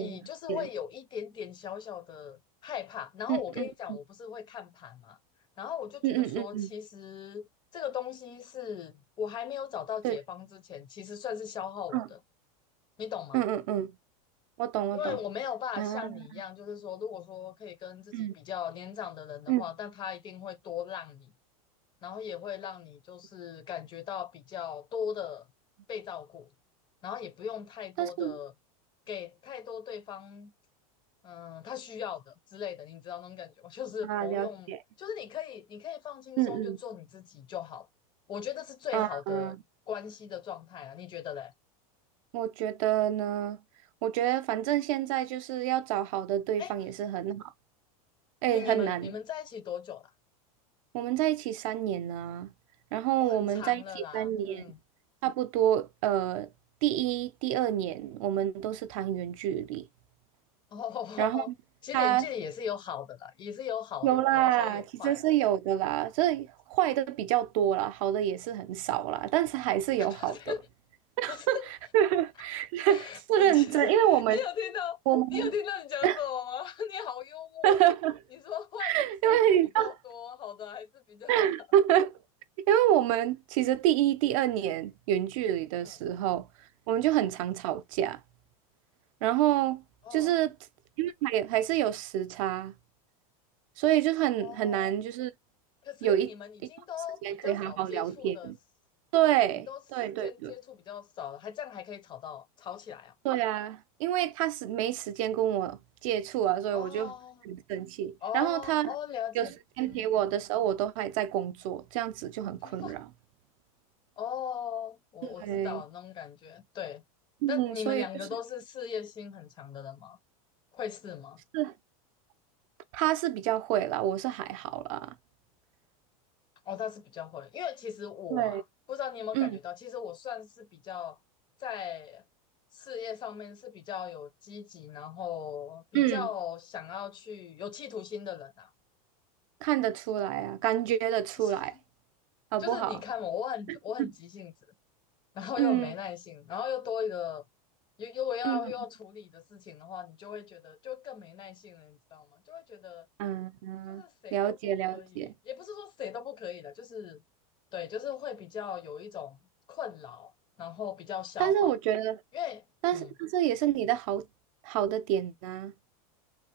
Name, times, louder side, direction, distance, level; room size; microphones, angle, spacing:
voice 1, 0.0-5.2 5.6-7.5 7.7-12.2 13.0-13.4 14.9-21.3 22.0-25.5 25.9-26.5 27.0-28.5 29.1-30.5 31.2-34.7 35.0-37.9 38.3-39.5 39.9-41.5 46.6-46.7 48.5-50.1 53.2-54.8 60.7-61.5 61.8-65.2 70.0-70.7 71.3-71.7 72.9-75.0 75.3-78.0 78.4-79.4 79.8-81.3 85.8-85.9 90.0-90.4 94.4-94.9 95.8-98.5 99.4-103.1 106.7-107.4 108.2-109.5 109.9-110.1 112.6-113.0 114.2-117.0 117.5-120.2 120.7-121.4 126.7-128.6 128.9-131.2 131.6-132.2 132.7-138.7 141.4-141.6 142.6-144.5 145.3-147.4 148.0-153.1 153.9-154.5 154.9-155.2 155.4-157.2 157.7-159.4 159.7-160.3 160.6-161.7 162.3-162.6 162.9-163.1, left 9 dB, 25° left, 0.5 m, -38 dB
voice 2, 3.3-4.0 6.0-6.7 10.0-10.2 11.9-12.1 13.3-14.0 14.6-15.2 15.8-16.2 18.1-18.3 19.5-19.6 28.0-28.4 34.0-34.8 36.4-36.8 38.9-39.6 42.3-43.6 44.0-47.5 48.4-49.1 50.9-52.5 52.9-54.7 55.2-56.5 56.8-59.9 61.2-61.4 61.9-62.2 64.0-70.5 71.2-71.6 71.9-74.4 75.1-75.5 76.0-76.2 77.6-78.2 78.8-79.9 81.3-82.1 82.6-86.5 86.9-88.2 89.2-89.8 90.1-90.5 91.0-92.7 93.8-95.3 96.0-96.3 97.2-98.6 99.1-100.5 103.2-107.1 107.4-108.9 109.4-109.5 109.8-113.1 115.4-115.8 117.4-118.1 121.5-121.7 122.9-125.1 128.3-128.6 129.3-129.6 135.9-136.3 139.6-141.7 142.5-143.0 144.0-144.1 145.6-145.9 148.4-148.6 153.2-154.0 154.3-155.3 161.4-162.2 162.8-164.3 164.6-165.7, right 12 dB, 60° right, 0.5 m, -28 dB
3.2 x 2.4 x 2.8 m
supercardioid pair, 140°, 19 cm